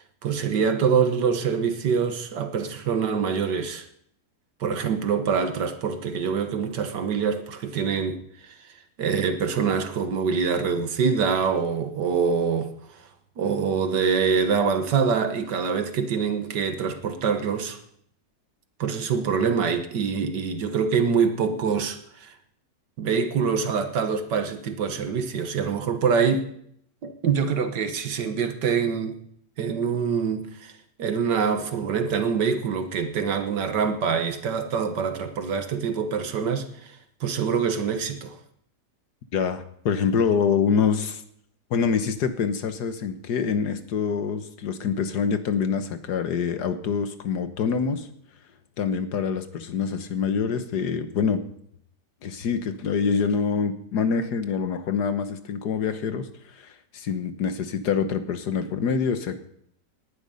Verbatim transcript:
Pues sería todos los servicios a personas mayores. Por ejemplo, para el transporte, que yo veo que muchas familias pues, que tienen eh, personas con movilidad reducida o, o- o de edad avanzada y cada vez que tienen que transportarlos, pues es un problema. Y, y- y yo creo que hay muy pocos vehículos adaptados para ese tipo de servicios. Y a lo mejor por ahí, yo creo que si se invierte en, en un, en una furgoneta, en un vehículo que tenga alguna rampa y esté adaptado para transportar a este tipo de personas, pues seguro que es un éxito. Ya, por ejemplo, unos, bueno, me hiciste pensar, ¿sabes en qué? En estos, los que empezaron ya también a sacar eh, autos como autónomos, también para las personas así mayores, de, bueno, que sí, que ellos ya no manejen y a lo mejor nada más estén como viajeros sin necesitar otra persona por medio, o sea,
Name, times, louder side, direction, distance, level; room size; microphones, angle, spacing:
voice 1, 0.2-3.9 4.6-8.6 9.0-12.7 13.4-17.8 18.8-22.3 23.0-26.5 27.0-29.2 29.6-30.7 31.0-38.4, right 6 dB, 85° right, 2.0 m, -25 dB
voice 2, 39.3-41.2 41.7-48.1 48.8-51.4 52.2-56.3 56.6-59.4, left 6 dB, 75° left, 1.7 m, -25 dB
19.0 x 11.0 x 5.4 m
omnidirectional pair, 1.8 m